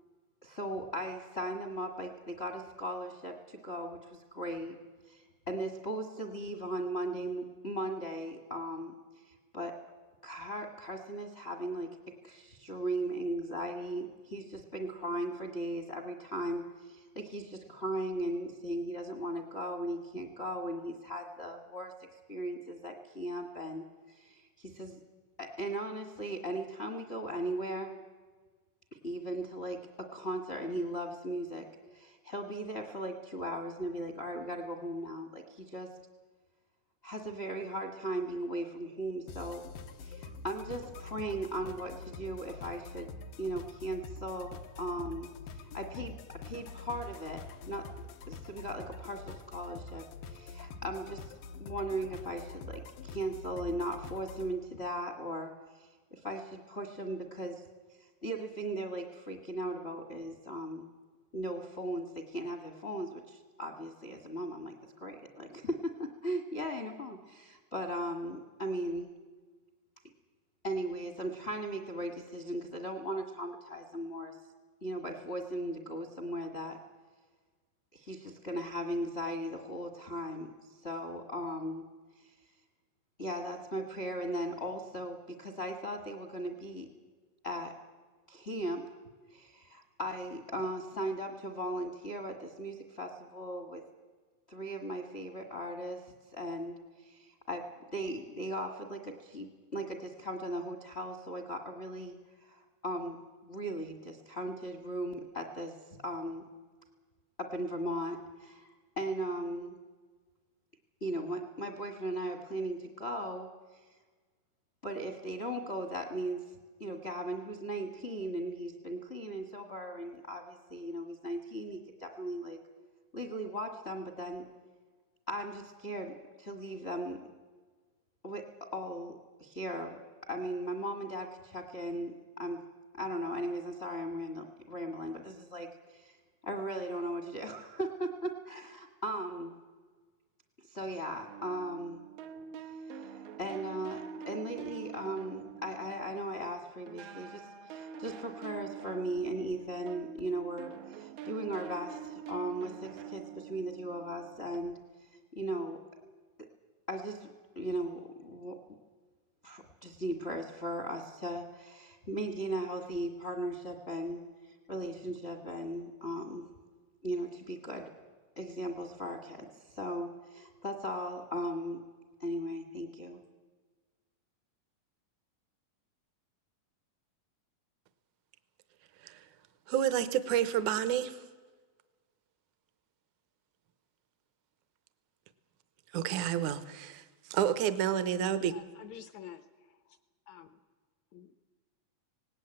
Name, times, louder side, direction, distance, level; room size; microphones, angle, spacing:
voice 1, 0.4-4.8 5.1-8.9 9.3-9.8 10.2-11.9 12.2-21.9 22.3-25.0 25.4-27.9 29.0-31.7 31.9-35.9 37.0-39.6 40.0-43.1 43.4-46.2 46.4-47.8 48.3-51.3 51.6-55.5 55.8-57.6 58.2-60.9 61.3-69.1 70.6-74.3 74.8-76.8 77.9-80.5 80.8-81.9 82.2-82.3 83.2-86.9 87.4-87.7 88.3-88.8 89.3-93.8 94.5-102.1 102.4-103.2 103.4-105.7 106.0-106.4 107.4-109.8 111.0-113.5 114.8-116.4 116.8-122.6 123.1-124.5 125.3-127.2 128.2-132.6 132.9-136.2 136.4-139.5 140.7-142.0 143.0-143.1 143.4-154.8 155.3-155.8 156.9-158.6 159.4-164.2 164.7-166.4 167.0-167.9 168.4-171.8 172.2-173.2, right 1 dB, 40° left, 0.9 m, -38 dB
sound 1, 39.3-54.5, left 4 dB, 85° left, 2.8 m, -46 dB
sound 2, 141.3-146.5 146.9-154.6, right 9 dB, 90° right, 2.7 m, -45 dB
voice 2, 179.7-181.2 185.9-188.5, right 10 dB, 70° right, 2.1 m, -30 dB
voice 3, 188.3-190.0 190.3-190.6 191.1-191.3, left 10 dB, 70° left, 1.8 m, -49 dB
18.5 x 18.5 x 8.8 m
omnidirectional pair, 3.9 m